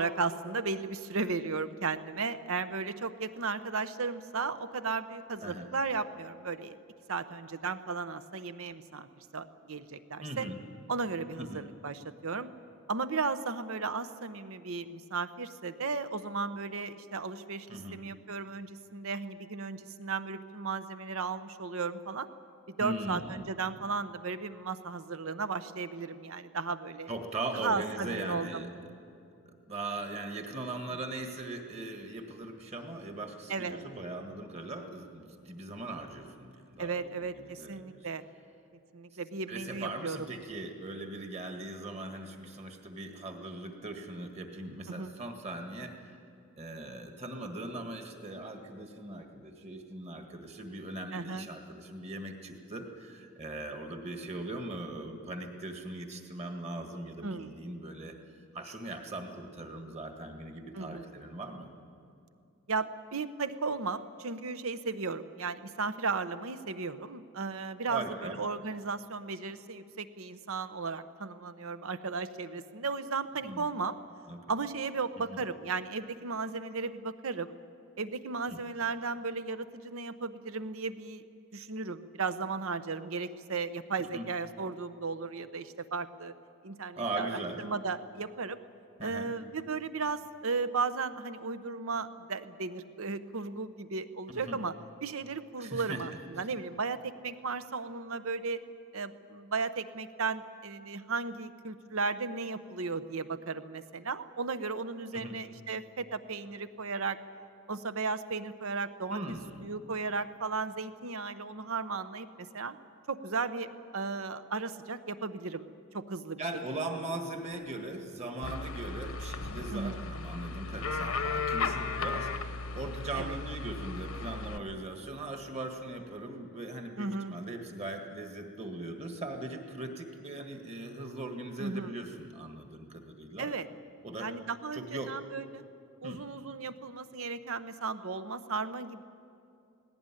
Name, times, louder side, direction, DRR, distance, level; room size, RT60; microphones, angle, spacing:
voice 1, 0.0-6.8 7.1-9.1 9.3-10.5 10.9-12.5 12.9-22.3 22.8-27.1 27.5-28.6 33.5-33.8 36.8-38.2 38.9-40.2 44.9-45.1 51.1-51.5 57.2-57.5 60.7-61.1 62.7-74.0 74.5-77.5 78.0-81.2 81.5-86.3 86.6-88.6 89.0-94.7 95.0-98.6 98.9-107.2 107.7-109.2 109.6-112.8 113.1-113.7 113.9-116.4 119.7-120.0 123.1-123.4 127.0-127.3 131.6-131.9 133.4-133.7 134.2-135.6 136.0-139.0, right 4 dB, 75° right, 12 dB, 0.9 m, -35 dB
voice 2, 10.2-10.6 11.4-11.6 17.7-18.0 22.8-23.5 27.1-28.7 29.5-38.1 39.5-46.2 46.6-58.2 58.5-61.7 67.9-68.4 73.4-73.7 74.3-74.4 75.2-75.4 78.5-78.6 84.1-84.3 87.0-87.7 89.0-89.3 94.3-94.6 95.6-96.0 105.1-105.4 109.1-109.8 116.4-133.5 134.0-134.3 134.7-135.1 136.0-136.2, right 2 dB, 30° right, 4 dB, 1.8 m, -40 dB
sound 1, 118.4-124.6, left 4 dB, 80° left, 1.0 m, -35 dB
18.0 x 18.0 x 9.9 m, 2.5 s
head